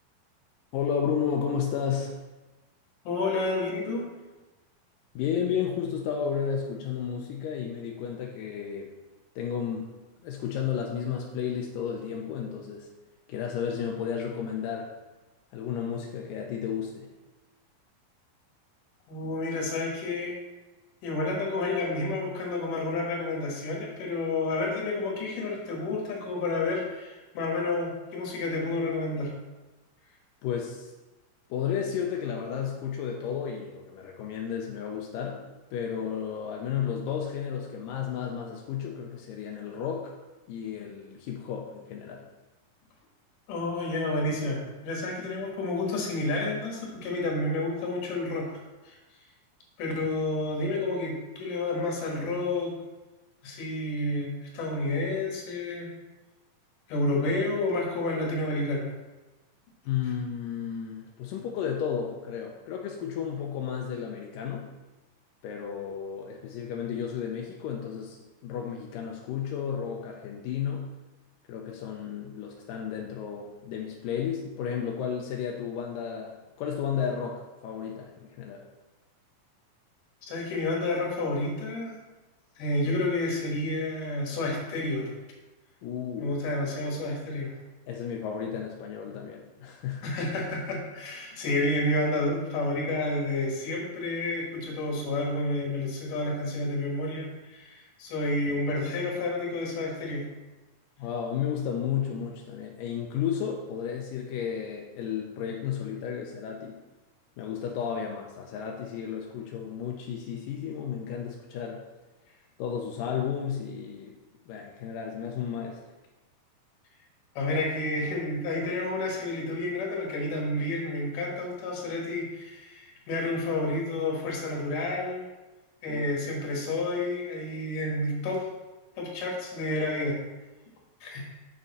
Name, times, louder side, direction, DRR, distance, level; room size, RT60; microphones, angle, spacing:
voice 1, 0.7-2.1 5.2-8.9 9.4-9.9 10.2-12.9 13.3-14.9 15.5-17.1 30.4-30.9 31.5-35.4 35.7-40.1 40.5-42.2 59.9-64.7 65.4-68.2 68.4-70.9 71.5-78.6 85.8-86.4 87.9-90.2 101.0-106.8 107.4-111.8 112.6-114.2 114.5-115.8 125.9-126.0, left 8 dB, 80° left, 0 dB, 2.1 m, -33 dB
voice 2, 3.0-4.0 19.1-20.3 21.0-29.3 43.5-48.5 48.8-49.0 49.8-52.7 53.4-55.9 56.9-58.9 80.2-81.9 82.6-85.1 86.2-87.5 90.0-100.3 117.4-125.2 125.8-128.4 129.0-130.2 131.0-131.3, left 2 dB, 65° left, -1 dB, 3.0 m, -30 dB
7.1 x 6.5 x 4.1 m, 1.1 s
omnidirectional pair, 4.2 m